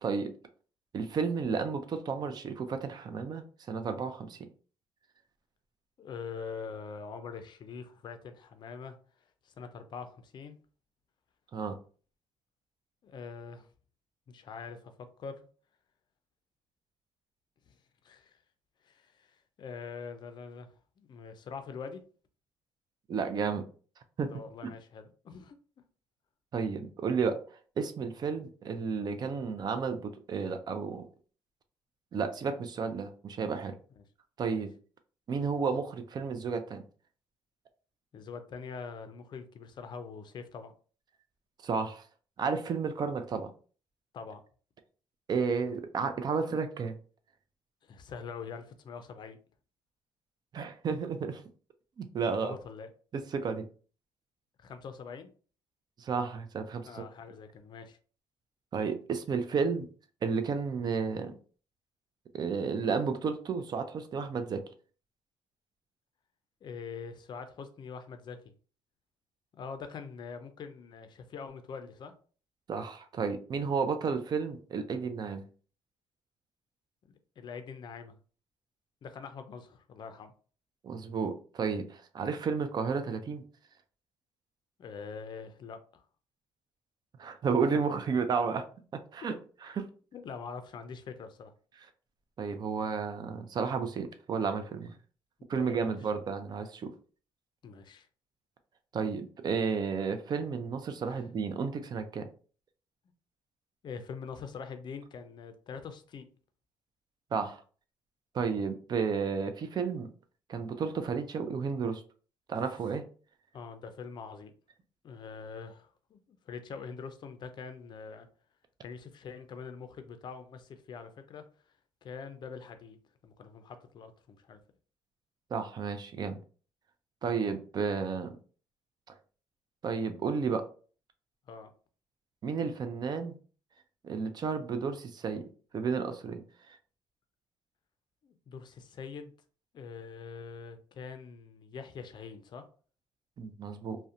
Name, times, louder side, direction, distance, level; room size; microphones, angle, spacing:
voice 1, 0.9-4.5 11.5-11.8 23.1-23.7 24.2-24.3 24.6-24.7 26.5-27.4 27.8-31.1 32.1-33.7 34.4-34.7 35.3-36.8 41.6-42.0 42.4-43.5 45.3-47.0 50.5-51.4 52.0-52.5 53.1-53.7 56.0-57.1 58.7-59.9 60.2-61.3 62.3-64.6 72.7-75.4 80.8-83.4 87.2-88.6 89.1-89.4 89.6-89.9 92.4-94.9 95.5-96.9 98.9-102.3 107.3-107.6 108.3-110.1 110.5-112.0 112.5-113.0 125.5-126.4 127.2-128.4 129.8-130.6 132.4-133.4 134.0-135.4 135.7-136.4 136.7-136.8 143.4-144.0, right 5 dB, 40° right, 0.4 m, -32 dB
voice 2, 6.0-9.0 9.4-10.6 13.0-13.7 14.3-15.5 17.7-17.8 18.0-18.4 18.8-22.0 24.2-25.6 34.0-34.1 34.5-34.6 38.1-40.7 44.1-44.4 47.8-49.4 52.2-52.9 54.6-55.3 56.8-58.0 66.6-68.5 69.6-72.1 77.0-78.2 79.0-80.3 84.8-86.0 90.1-91.5 95.6-96.0 97.6-98.1 101.0-101.2 103.8-106.3 113.5-114.5 115.0-118.3 118.8-121.5 122.0-123.0 123.2-124.6 131.5-131.7 138.2-139.3 139.7-142.6, left 5 dB, 45° left, 0.4 m, -44 dB
2.6 x 2.1 x 2.4 m
cardioid pair, 95°, 10 cm